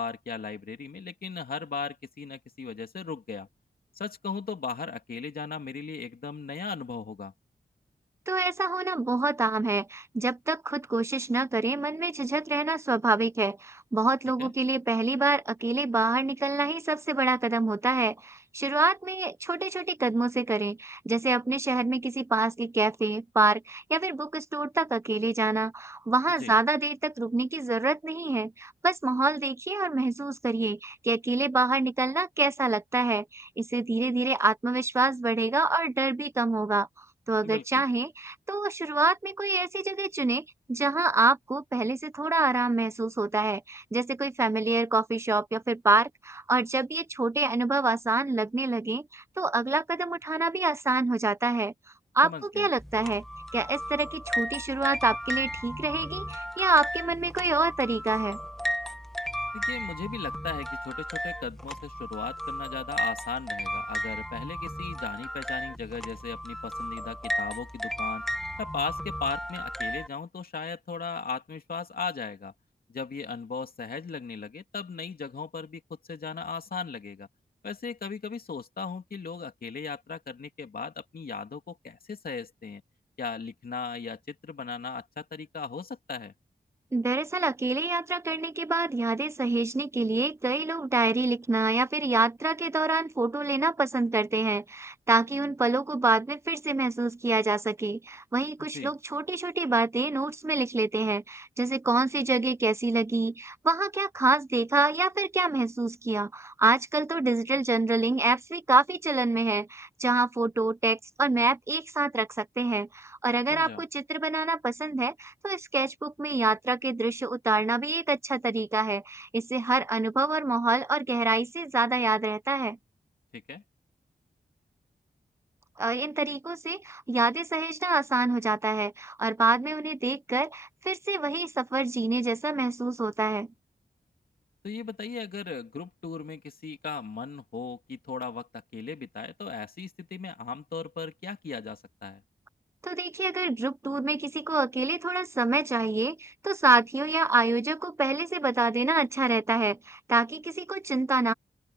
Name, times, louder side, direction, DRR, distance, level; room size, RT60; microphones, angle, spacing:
voice 1, 0.0-3.5 3.9-7.3 14.4-14.5 26.4-26.5 37.4-37.8 52.2-52.7 59.5-68.2 68.6-72.5 72.9-77.3 77.6-82.8 83.2-86.3 98.6-98.9 113.5-113.8 123.3-123.6 134.6-142.2, left 5 dB, 65° left, 2.7 m, -37 dB
voice 2, 8.3-51.7 52.1-53.2 53.5-58.4 86.9-122.8 125.8-133.5 142.8-151.3, right 3 dB, 15° right, 0.6 m, -27 dB
sound 1, 52.8-70.1, equal, ahead, 1.1 m, -35 dB
open air
wide cardioid pair, 140°, 17 cm